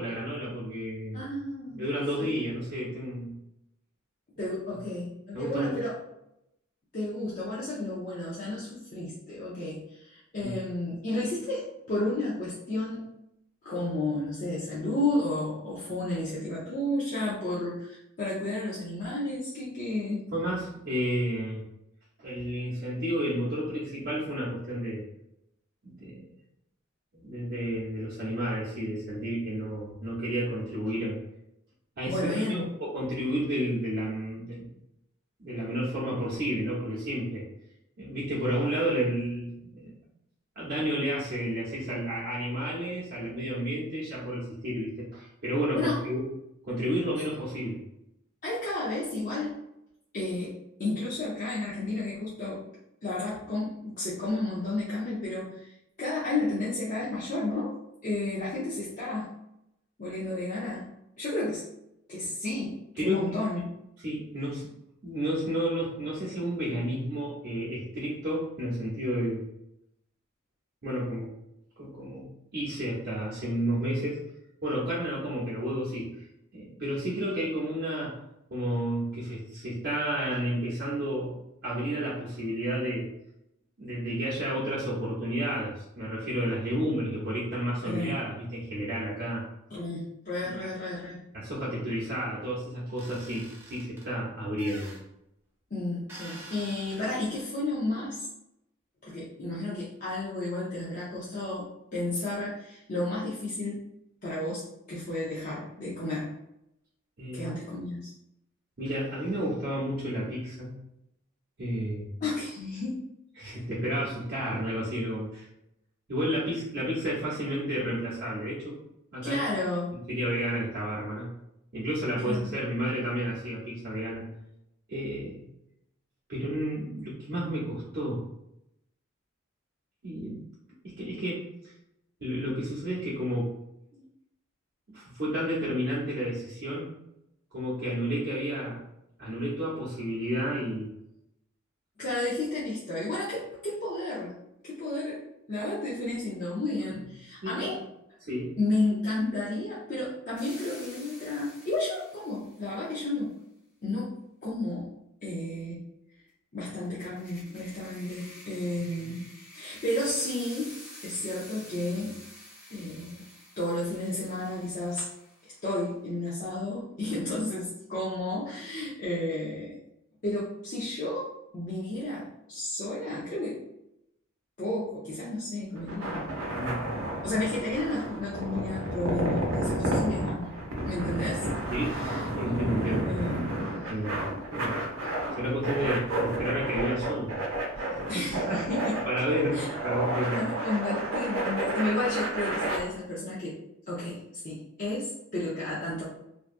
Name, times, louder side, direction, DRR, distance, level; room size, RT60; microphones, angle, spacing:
voice 1, 0.0-1.2 1.7-3.4 5.3-5.7 10.4-10.5 20.3-21.6 22.2-25.0 25.8-26.2 27.1-31.2 32.0-34.7 35.4-37.5 38.0-39.9 40.6-46.3 46.6-47.8 63.0-63.4 64.0-64.7 65.0-69.4 70.8-71.3 71.8-74.2 74.6-76.2 76.5-78.2 78.5-81.4 81.6-83.1 83.8-89.4 90.4-90.7 91.3-95.0 107.2-107.5 108.8-110.8 111.6-112.1 113.4-115.5 116.1-118.8 119.1-119.4 119.9-121.3 121.7-124.3 124.9-125.4 126.3-128.2 130.0-130.4 130.8-131.4 132.2-133.5 133.9-134.0 134.9-136.9 137.5-138.8 139.2-140.9 147.4-147.7 148.2-148.6 159.0-159.1 176.5-176.8 181.7-183.1 183.9-184.3 184.5-184.8 185.4-187.3 187.9-190.5, equal, 55° right, -8 dB, 0.7 m, -31 dB
voice 2, 1.1-1.9 4.4-6.0 6.9-13.1 13.6-20.2 32.1-32.6 45.7-46.0 48.4-49.6 50.1-52.6 53.0-57.8 58.0-59.3 60.0-60.9 61.2-61.6 62.1-63.6 87.8-88.2 89.7-91.2 95.7-98.3 99.0-103.8 104.2-106.3 107.3-108.1 112.2-113.0 119.2-119.9 122.2-122.5 142.0-144.4 144.6-147.8 148.6-153.4 153.8-154.9 155.2-155.8 156.5-160.8 161.0-162.1 162.7-163.3 163.6-165.0 165.4-169.8 170.2-173.6 174.6-176.3 177.2-180.5 180.8-181.5 181.9-182.3 183.0-183.9 188.1-189.0 189.5-189.7 190.3-193.6 193.9-196.1, left 2 dB, 40° left, -8 dB, 0.5 m, -32 dB
sound 1, 93.0-94.1 94.6-95.0 96.1-97.1, right 1 dB, 10° right, 0.4 m, -47 dB
Air (or steam) pressure release, 150.4-152.7 156.6-165.6, left 1 dB, 10° left, 1.0 m, -49 dB
sound 2, 175.8-192.8, right 1 dB, 90° right, 0.6 m, -31 dB
2.7 x 2.2 x 2.5 m, 0.83 s
head